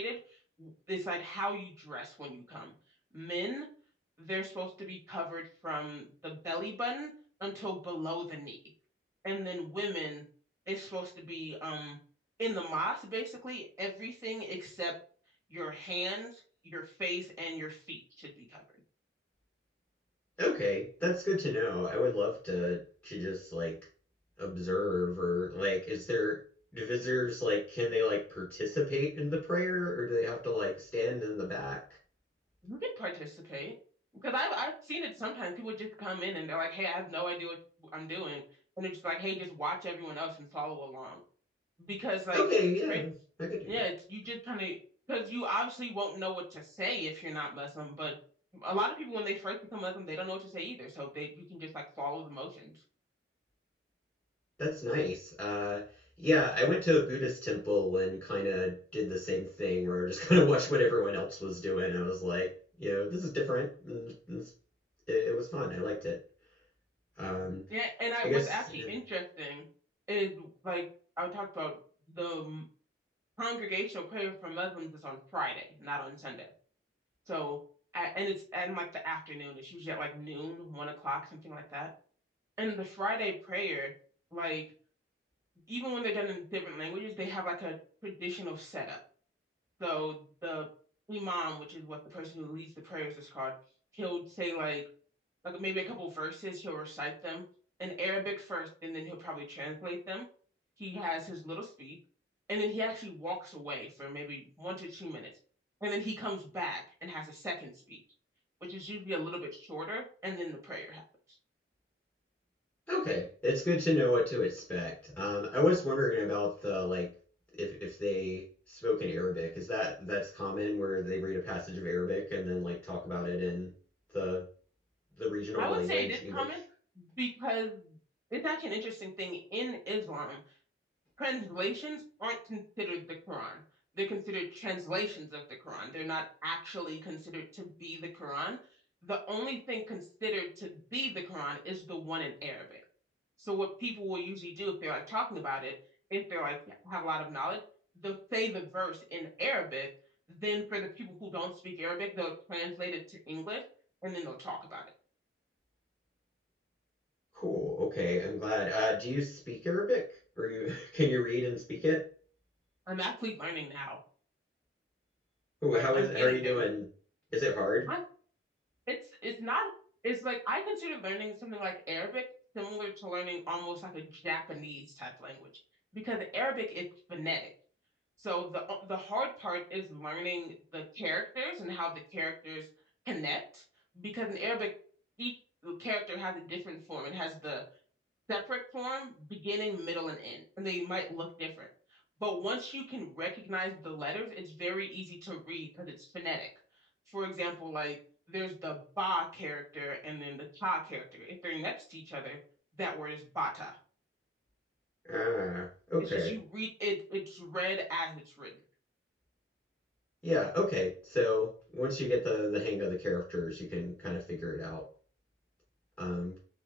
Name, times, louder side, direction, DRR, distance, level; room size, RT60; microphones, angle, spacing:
voice 1, 0.0-2.7 3.1-3.7 4.2-7.1 7.4-8.6 9.2-10.2 10.7-12.0 12.4-14.9 15.5-18.6 32.6-33.7 34.2-38.4 38.8-41.2 41.8-42.4 42.9-43.0 43.6-44.7 45.1-48.1 48.5-51.7 52.0-52.7 67.7-69.6 70.1-70.8 71.2-71.8 72.1-72.6 73.4-76.5 77.3-77.6 77.9-81.9 82.6-83.9 84.3-84.6 85.7-87.7 88.0-89.0 89.8-90.7 91.1-93.5 93.9-94.8 95.4-97.4 97.8-100.2 100.8-102.0 102.5-105.3 105.8-108.0 108.6-111.0 125.6-126.6 126.9-127.9 128.3-130.4 131.2-133.6 133.9-138.6 139.0-142.8 143.4-145.7 146.1-146.5 146.8-147.6 148.0-149.9 150.3-153.6 154.0-154.8 162.9-164.0 165.7-166.6 167.9-168.0 168.9-169.0 169.2-169.7 170.0-172.2 172.5-175.5 175.9-176.8 177.1-177.5 178.2-182.7 183.0-183.6 183.9-184.7 185.2-185.3 185.6-187.6 188.3-191.7 192.2-196.5 197.1-197.9 198.3-202.4 202.8-203.8 206.0-208.5, equal, 15° right, -3 dB, 1.4 m, -37 dB
voice 2, 20.4-23.7 24.4-26.4 26.7-31.8 42.3-43.1 43.4-43.8 54.6-55.8 56.2-62.5 62.8-64.4 65.1-66.2 67.2-67.6 68.2-68.9 112.9-117.1 117.6-118.4 118.7-123.7 124.1-124.4 125.2-126.4 157.3-160.0 160.4-162.0 165.6-166.8 167.3-167.9 205.1-206.3 210.2-211.5 211.7-214.8 216.0-216.3, left 2 dB, 10° left, -4 dB, 1.0 m, -31 dB
4.4 x 3.8 x 2.4 m, 0.42 s
head